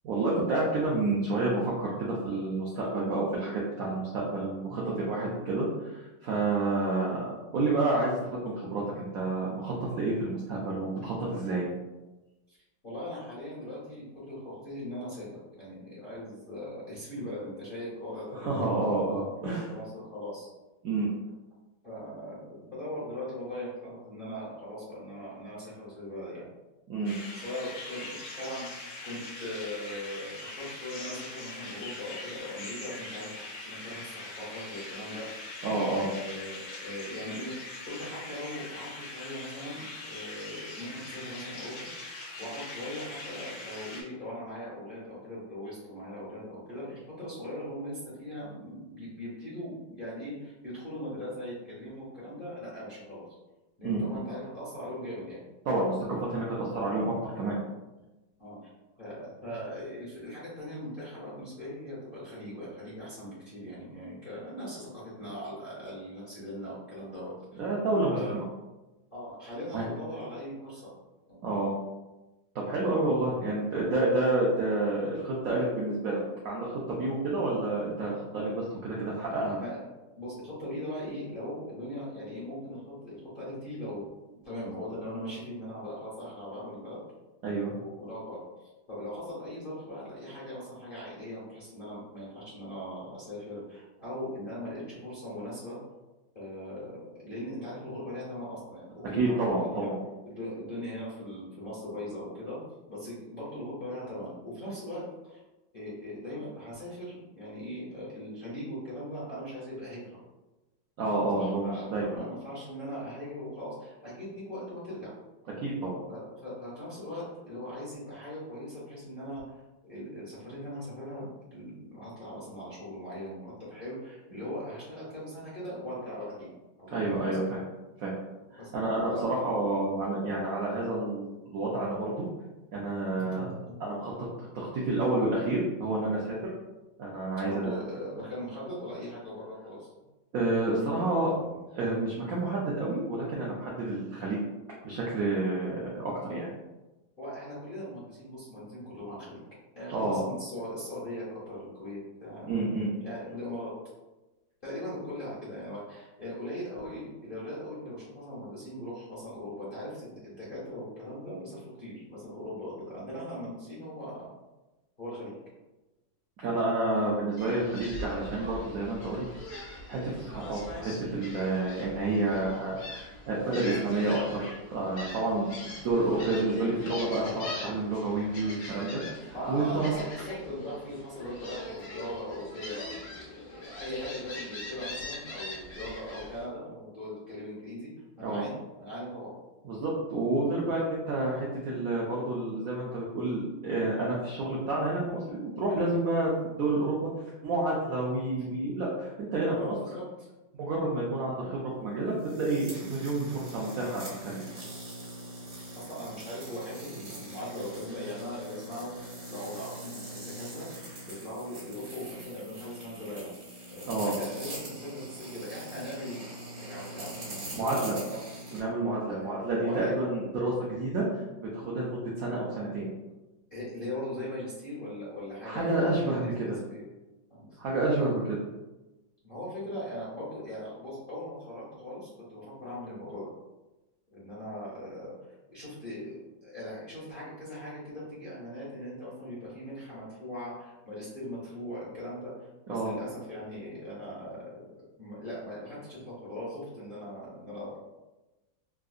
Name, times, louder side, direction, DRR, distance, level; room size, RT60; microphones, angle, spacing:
voice 1, 0.0-7.2 7.5-11.7 18.3-19.7 20.8-21.1 26.9-27.2 35.6-36.1 53.8-54.0 55.7-57.6 67.5-68.4 69.7-69.8 71.4-71.7 72.5-76.2 76.4-79.6 87.4-87.7 99.2-100.0 111.0-112.2 115.6-116.0 126.9-127.6 128.0-128.1 128.5-132.3 132.7-133.5 133.8-134.1 134.4-136.4 137.0-137.7 140.3-141.3 141.7-144.4 144.8-146.5 149.9-150.2 152.5-152.9 166.4-175.5 175.8-179.9 188.2-188.4 189.6-197.1 197.4-199.7 200.6-204.4 213.9-214.1 217.6-218.0 218.5-221.1 221.4-222.9 225.4-226.6 227.6-228.4 242.7-242.9, right 2 dB, 75° right, -4 dB, 0.7 m, -29 dB
voice 2, 12.8-18.8 19.1-20.5 21.8-26.5 27.3-35.3 36.0-37.5 37.9-53.2 53.8-55.4 58.4-58.7 59.0-67.6 68.0-68.4 69.1-70.9 71.3-71.4 77.0-77.2 79.6-79.8 80.2-84.1 84.4-87.0 87.7-88.4 88.9-95.8 96.3-99.9 100.2-102.6 102.9-105.4 105.7-110.2 111.3-115.1 116.1-126.5 126.8-127.5 128.6-128.7 129.0-129.3 133.1-133.5 137.4-139.9 141.5-141.6 147.2-149.4 149.7-152.5 153.0-153.7 154.6-164.3 165.0-165.3 179.3-187.9 188.2-189.3 198.4-198.5 199.6-200.3 205.7-208.9 209.3-210.7 211.0-213.3 213.7-216.3 216.5-218.2 219.2-219.3 219.6-220.0 223.5-226.9 227.3-227.6 229.2-233.3 234.1-235.1 235.5-247.8, left 1 dB, 45° left, -9 dB, 0.7 m, -40 dB
sound 1, 27.1-44.0, left 2 dB, 75° left, 1.5 m, -42 dB
Gull seagull, 167.4-186.4, left 1 dB, 60° left, 1.1 m, -42 dB
Damp Electric Shock, 202.2-218.6, right 1 dB, 45° right, 1.1 m, -43 dB
3.6 x 2.4 x 2.4 m, 1.1 s
omnidirectional pair, 2.1 m